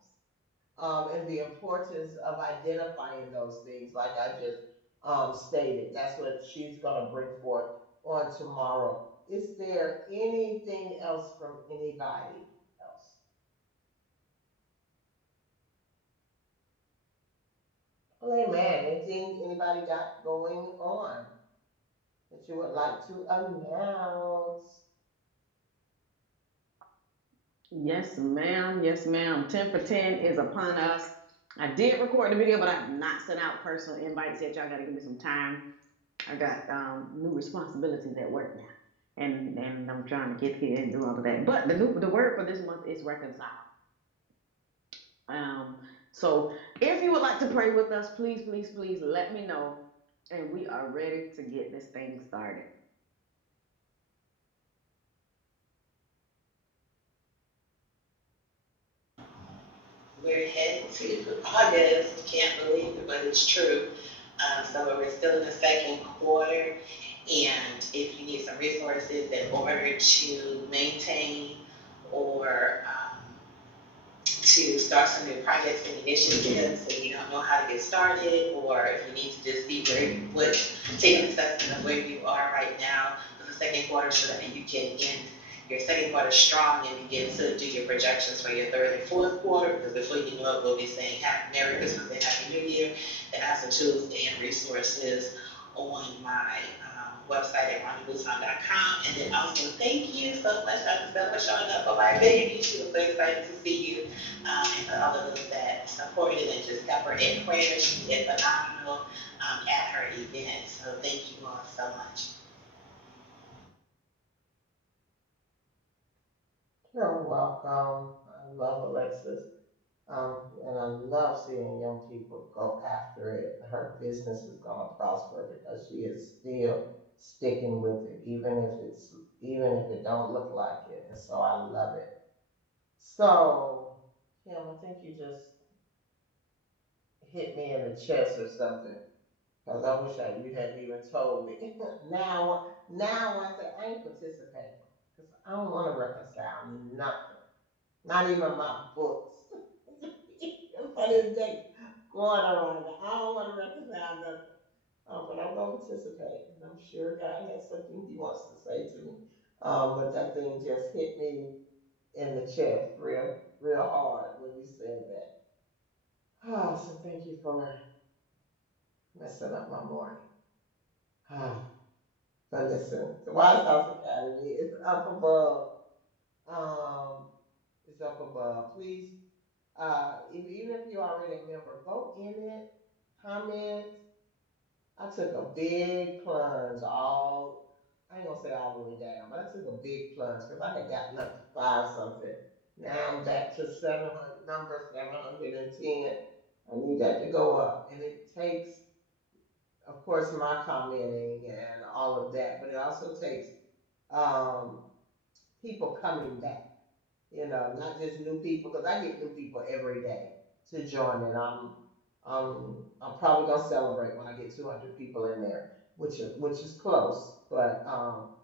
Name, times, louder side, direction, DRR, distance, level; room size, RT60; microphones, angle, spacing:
voice 1, 0.8-4.5 5.0-7.6 8.0-8.9 9.3-12.4 12.8-12.9 18.2-21.2 22.5-24.5 116.9-119.4 120.1-126.1 126.4-126.8 127.2-132.0 133.0-133.9 134.5-135.3 137.3-139.0 139.7-142.6 142.9-144.7 145.4-147.1 148.0-149.1 149.9-150.0 150.7-154.4 155.1-158.4 158.7-159.1 159.6-161.5 162.1-163.3 163.6-165.2 166.4-167.8 169.1-170.2 171.3-171.6 172.5-175.6 176.5-177.2 178.0-179.0 179.8-182.6 183.2-183.8 185.0-187.5 188.1-191.3 191.5-192.3 192.8-196.1 196.7-198.6 199.9-203.4 204.1-204.8 205.6-206.6 207.3-210.3 210.7-211.7 212.2-215.6 216.0-218.2, right 1 dB, 15° right, -7 dB, 0.5 m, -32 dB
voice 2, 27.7-31.1 31.6-35.6 36.3-38.7 39.2-43.6 45.3-49.7 50.3-52.6, right 5 dB, 75° right, 3 dB, 0.3 m, -30 dB
voice 3, 60.2-73.4 73.9-112.3, right 1 dB, 30° right, -6 dB, 1.1 m, -28 dB
2.4 x 2.1 x 2.9 m, 0.68 s
head